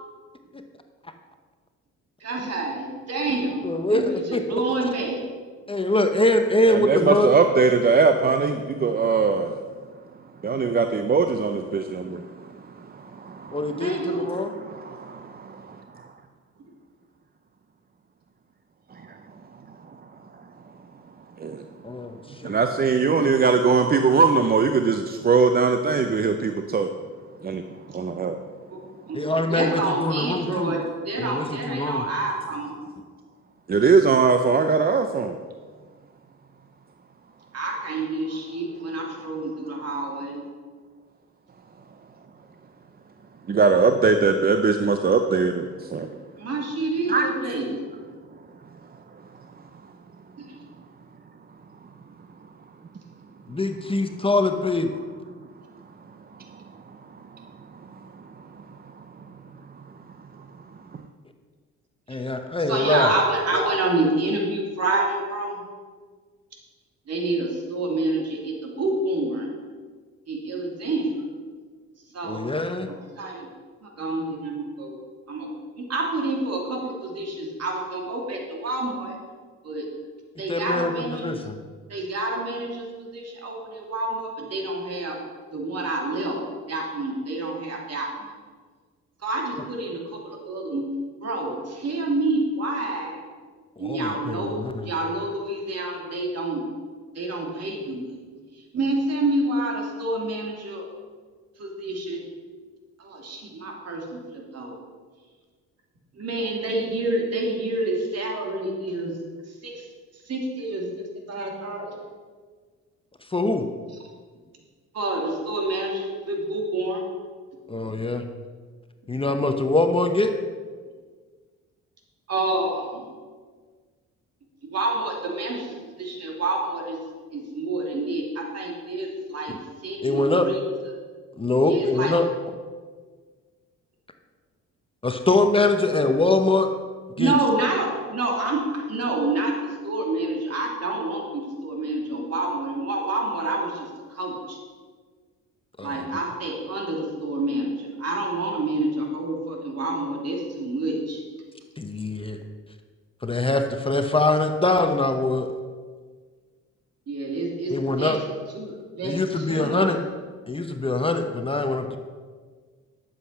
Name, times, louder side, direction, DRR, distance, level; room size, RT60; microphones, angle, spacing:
voice 1, 2.2-5.2 13.8-14.3 23.8-23.9 28.7-28.8 29.1-29.2 29.5-30.8 31.0-32.7 37.5-40.4 46.4-47.8 62.7-65.6 67.1-69.5 70.3-71.3 72.1-72.4 73.1-73.5 73.8-75.0 75.3-75.5 75.8-79.1 79.6-79.9 80.4-81.3 81.9-82.8 83.1-85.2 85.5-86.4 86.7-88.3 89.2-90.9 91.2-93.2 93.8-96.6 97.1-98.1 98.7-100.9 101.6-102.2 103.0-104.7 106.2-109.1 109.6-109.8 110.3-110.9 111.3-112.0 114.9-117.0 122.3-123.1 124.6-127.0 127.3-130.6 131.7-132.1 137.2-139.6 139.8-144.6 145.8-151.2 157.1-158.1 158.5-159.8, right 2 dB, 55° right, 0 dB, 2.9 m, -28 dB
voice 2, 3.6-4.4 4.8-4.9 5.7-7.3 13.5-14.5 21.8-22.2 22.4-22.5 29.1-30.7 31.2-32.0 53.5-54.9 62.1-63.1 72.2-72.9 80.5-81.5 93.8-94.9 113.3-113.7 117.7-118.2 119.1-120.3 129.5-129.6 130.0-130.5 131.4-132.3 135.0-136.7 137.2-137.3 145.8-146.1 151.8-152.4 153.2-155.5 157.7-158.2 159.0-160.0 160.5-162.0, left 2 dB, 20° left, 6 dB, 0.9 m, -23 dB
voice 3, 6.7-9.6 10.4-14.6 21.4-21.7 22.4-26.9 27.4-27.6 27.9-28.4 33.7-35.4 43.5-46.1 47.1-47.3 58.6-58.7 59.0-59.2, right 4 dB, 30° right, 8 dB, 0.6 m, -21 dB
11.5 x 7.6 x 5.8 m, 1.5 s
cardioid pair, 90°, 30 cm